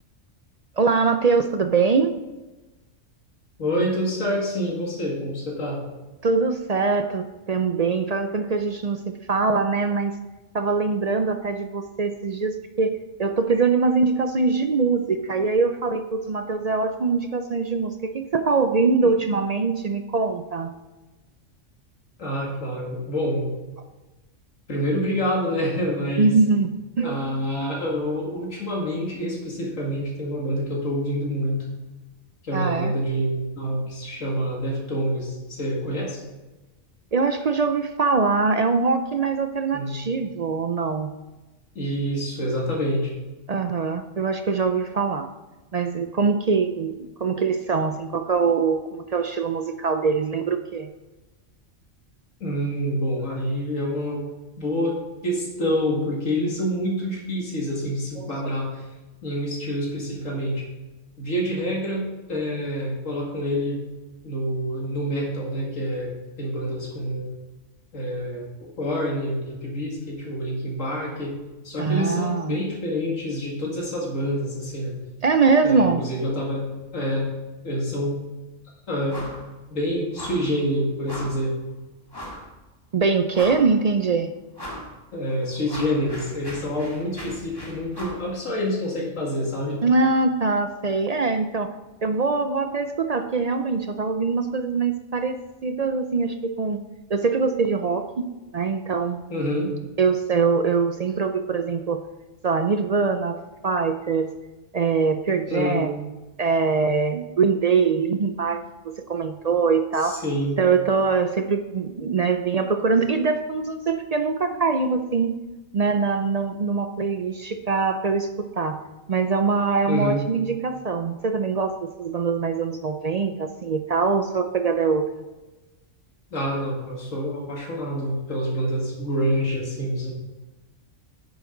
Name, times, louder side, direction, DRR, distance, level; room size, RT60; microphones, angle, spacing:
voice 1, 0.8-2.1 6.2-10.1 10.5-20.7 26.2-26.7 27.0-27.1 32.5-32.9 37.1-41.1 43.5-45.3 45.7-50.9 58.2-58.5 71.8-72.6 75.2-76.0 82.9-84.3 89.8-91.7 92.0-96.8 97.1-98.3 98.5-99.2 100.0-102.0 102.4-104.3 104.7-106.0 106.4-110.2 110.6-115.3 115.7-118.8 119.1-125.1, right 4 dB, 60° right, 8 dB, 0.4 m, -23 dB
voice 2, 3.6-5.8 19.0-19.1 22.2-23.5 24.7-26.3 27.0-31.6 32.4-36.2 39.7-40.0 41.8-43.1 52.4-54.3 54.6-55.0 55.2-58.8 59.2-60.6 61.2-63.8 64.2-67.3 67.9-68.5 68.8-71.3 71.6-74.9 75.6-76.7 76.9-77.3 77.6-78.1 78.9-79.2 79.7-81.5 85.1-89.8 99.3-99.7 105.5-105.8 110.0-110.6 119.9-120.2 126.3-130.1, equal, 80° left, -2 dB, 2.4 m, -27 dB
sound 1, 79.1-79.4 79.7-79.8 80.2-80.5 81.1-81.4 82.1-82.5 82.9-83.0 83.3-83.9 84.6-84.9 85.3-88.2, equal, 20° left, 2.1 m, -38 dB
10.0 x 8.0 x 3.8 m, 1.1 s
omnidirectional pair, 1.3 m